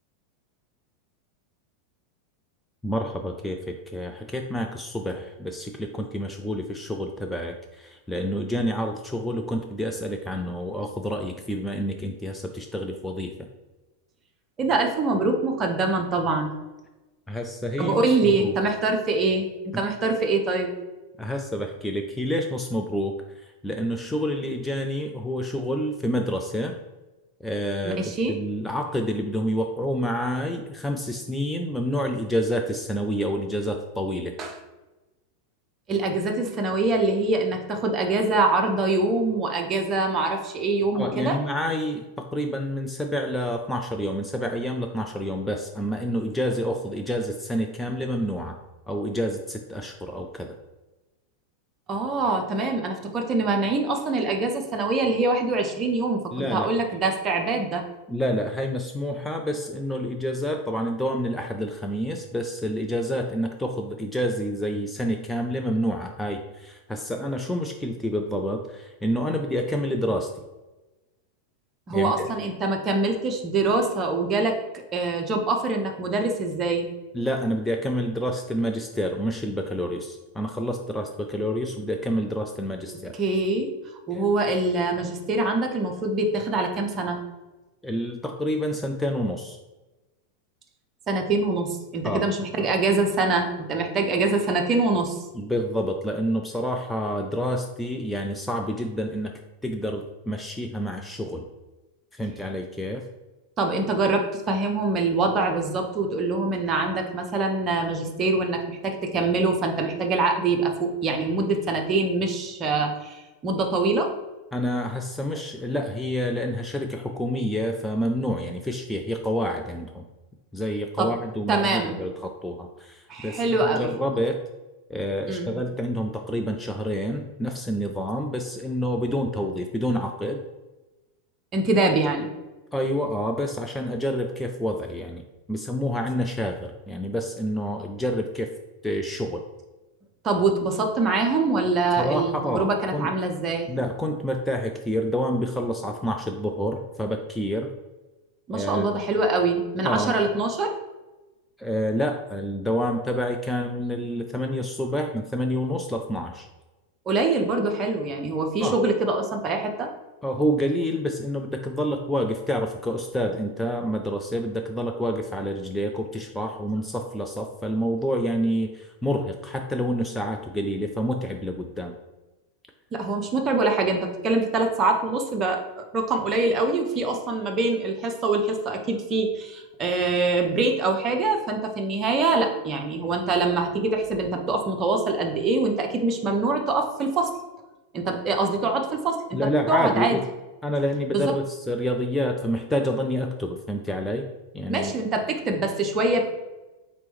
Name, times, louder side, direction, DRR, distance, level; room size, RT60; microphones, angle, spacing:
voice 1, 2.8-13.3 17.3-18.6 19.7-19.8 21.2-26.7 27.4-34.3 40.9-48.6 48.9-50.5 56.3-56.7 58.1-70.3 71.9-72.3 77.1-83.1 84.1-84.2 87.8-89.6 92.0-92.3 95.3-99.3 99.6-101.4 102.1-103.0 114.5-120.0 120.5-124.4 124.9-130.4 132.7-135.2 135.5-138.5 138.8-139.5 142.0-143.1 143.7-147.7 148.5-148.9 149.8-150.1 151.6-156.5 158.6-158.8 160.2-171.9 189.3-190.2 190.6-194.3 194.5-194.9, equal, 5° left, 2 dB, 0.3 m, -28 dB
voice 2, 14.6-16.5 17.8-20.7 27.8-28.3 34.4-34.5 35.9-41.4 51.9-57.8 71.9-74.6 74.9-76.9 82.9-83.7 84.1-87.2 91.1-95.2 103.6-114.1 121.0-121.1 121.5-122.0 123.1-123.9 125.3-125.6 131.5-132.3 140.2-143.7 148.5-150.7 157.1-159.9 172.9-187.3 187.9-189.4 189.7-190.2 191.1-191.3 194.7-196.3, right 3 dB, 25° right, 3 dB, 0.6 m, -24 dB
4.1 x 2.9 x 3.5 m, 1.1 s
figure-of-eight pair, 90°, 0 cm